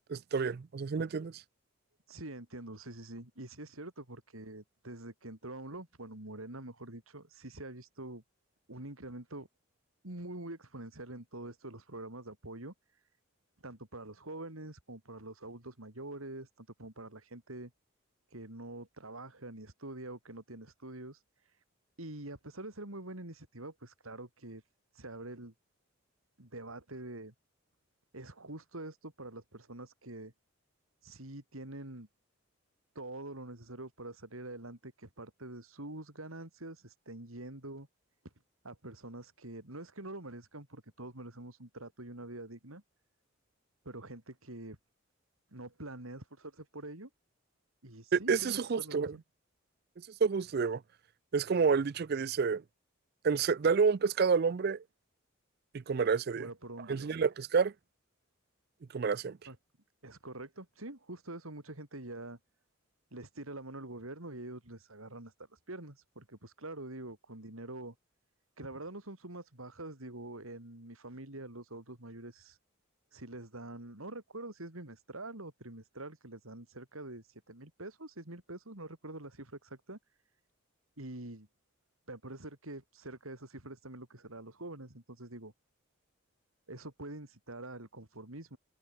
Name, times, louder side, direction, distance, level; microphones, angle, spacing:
voice 1, 0.1-1.3 48.1-49.1 50.2-50.8 51.3-52.6 53.2-54.8 55.9-56.5 56.9-57.7 58.9-59.4, right 5 dB, 50° right, 0.4 m, -29 dB
voice 2, 2.1-8.2 8.7-9.5 10.0-12.7 13.6-17.7 18.3-21.2 22.0-24.6 24.9-25.5 26.4-27.3 28.1-30.3 31.0-32.1 32.9-37.9 38.6-42.8 43.8-44.8 45.5-47.1 47.8-49.2 56.4-57.1 59.5-59.6 60.0-62.4 63.1-65.3 65.7-67.9 68.6-72.6 73.1-80.0 81.0-81.5 82.1-85.5 86.7-88.6, right 2 dB, 85° right, 4.3 m, -45 dB
head